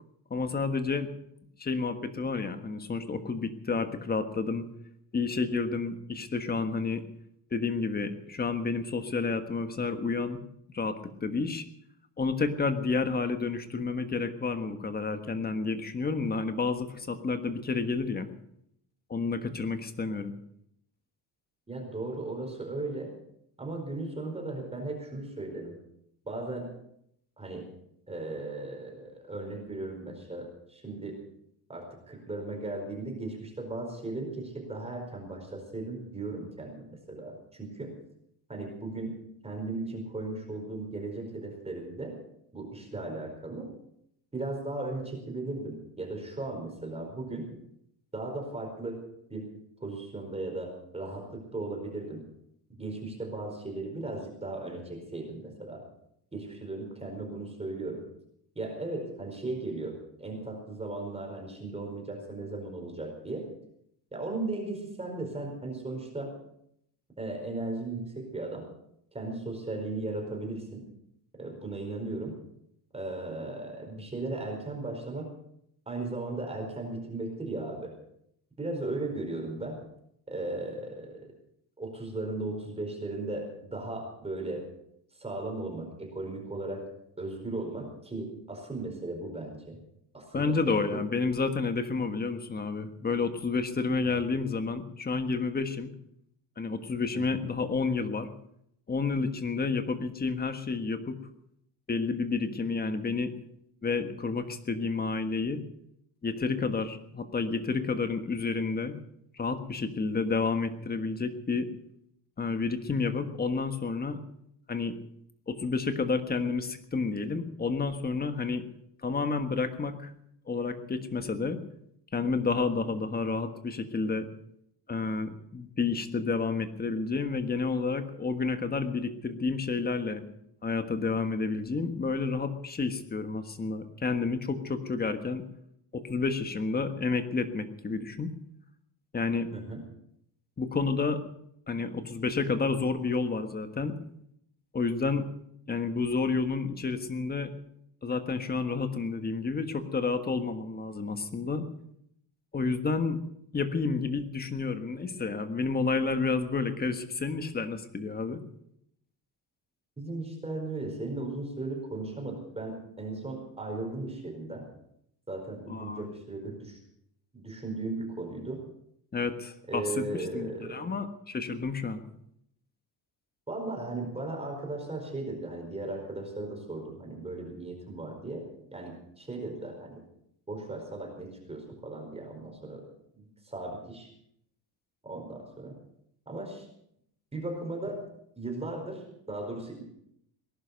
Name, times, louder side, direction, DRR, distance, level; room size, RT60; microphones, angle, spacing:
voice 1, 0.3-1.1 1.6-4.6 5.1-7.0 7.5-10.4 10.7-11.7 12.2-18.3 19.1-20.3 90.3-95.9 96.6-98.3 98.9-101.2 101.9-103.3 103.8-105.6 106.2-109.0 109.4-111.7 112.4-114.2 114.7-114.9 115.5-118.6 119.0-120.1 120.5-121.6 122.1-124.3 124.9-130.2 130.6-135.4 135.9-138.3 139.1-139.5 140.6-141.2 141.7-144.0 144.7-145.3 145.7-147.5 148.0-151.6 152.5-153.2 153.5-158.4 165.7-166.1 169.1-172.0, left 4 dB, 25° left, 8 dB, 1.5 m, -30 dB
voice 2, 21.7-23.1 23.6-25.7 26.2-26.7 27.4-27.7 28.1-31.2 31.7-37.9 38.5-42.2 42.5-43.7 44.3-47.5 48.1-49.0 49.3-49.5 49.8-52.2 52.8-55.8 56.3-58.0 58.5-63.5 64.1-66.3 67.2-68.6 69.1-70.9 71.4-72.4 72.9-75.3 75.9-77.9 78.6-79.8 80.3-81.3 81.8-84.6 85.1-86.9 87.2-89.8 90.1-91.0 94.0-94.3 97.1-97.5 139.5-139.8 160.0-164.7 165.3-166.8 167.3-168.6 169.7-171.0 173.5-178.5 178.7-180.0 180.5-182.8 183.1-184.1 185.0-185.7 186.3-186.7 187.3-188.0 188.4-189.8, right 2 dB, 15° right, 2 dB, 4.7 m, -37 dB
19.5 x 11.0 x 6.6 m, 0.74 s
cardioid pair, 145°, 41 cm